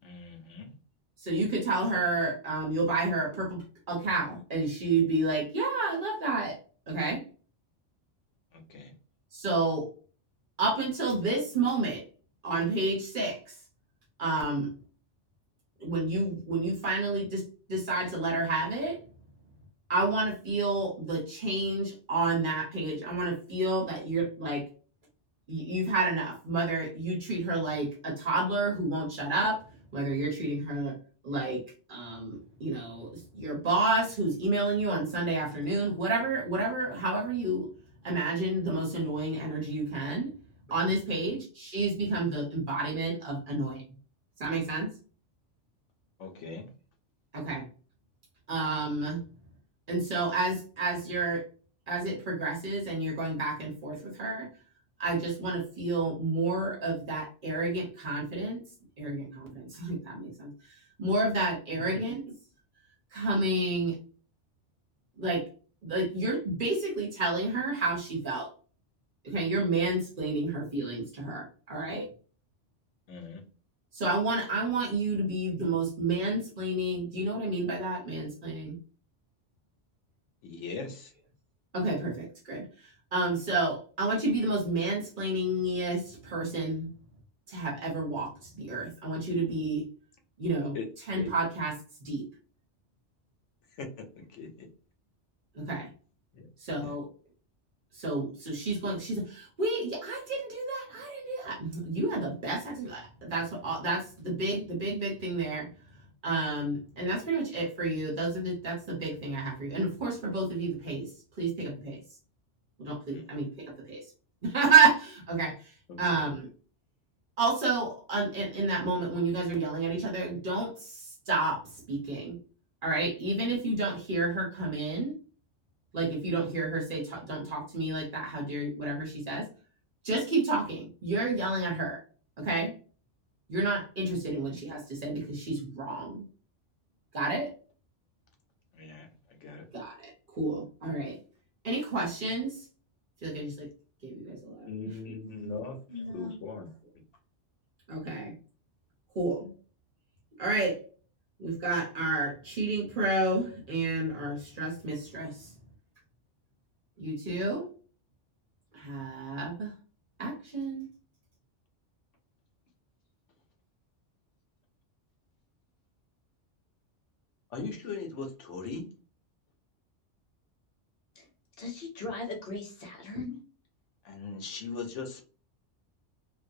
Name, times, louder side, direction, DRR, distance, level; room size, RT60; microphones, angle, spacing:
voice 1, 0.0-0.7 8.5-8.9 41.1-41.4 46.2-46.7 73.1-73.4 80.4-81.1 90.7-90.8 93.8-94.7 96.3-96.5 96.8-97.0 113.1-113.4 115.9-116.2 134.1-134.3 138.7-139.7 144.7-145.8 146.1-146.7 167.5-168.9 174.0-175.2, left 4 dB, 80° left, 5 dB, 1.0 m, -40 dB
voice 2, 1.2-6.6 6.9-7.2 9.3-9.9 10.6-12.0 12.4-13.6 14.2-14.7 15.8-19.0 19.9-24.6 25.5-29.6 29.9-31.0 31.2-31.6 31.9-37.7 38.0-40.3 40.7-43.8 44.4-44.9 47.3-47.7 48.5-49.2 49.9-51.4 51.9-54.5 55.0-58.6 59.0-62.2 63.1-64.0 65.2-65.5 65.8-68.5 69.2-72.1 73.9-78.8 81.7-86.9 87.5-89.9 90.4-90.8 91.1-92.2 95.5-95.9 96.6-97.1 97.9-105.7 106.2-111.1 111.4-112.0 112.8-114.0 114.4-115.7 116.0-116.5 117.4-122.4 122.8-125.2 125.9-129.5 130.0-132.0 132.4-132.7 133.5-136.2 137.1-137.5 139.7-141.2 141.6-142.7 143.2-143.7 144.0-145.2 147.9-148.4 149.1-149.5 150.4-150.8 151.4-155.5 157.0-157.7 158.7-159.7 160.2-160.9, right 2 dB, 50° right, -1 dB, 0.8 m, -30 dB
voice 3, 145.2-145.6 145.9-146.4 171.2-171.3 171.6-173.4, left 3 dB, 55° left, 1 dB, 0.9 m, -39 dB
2.5 x 2.1 x 2.6 m, 0.38 s
omnidirectional pair, 1.2 m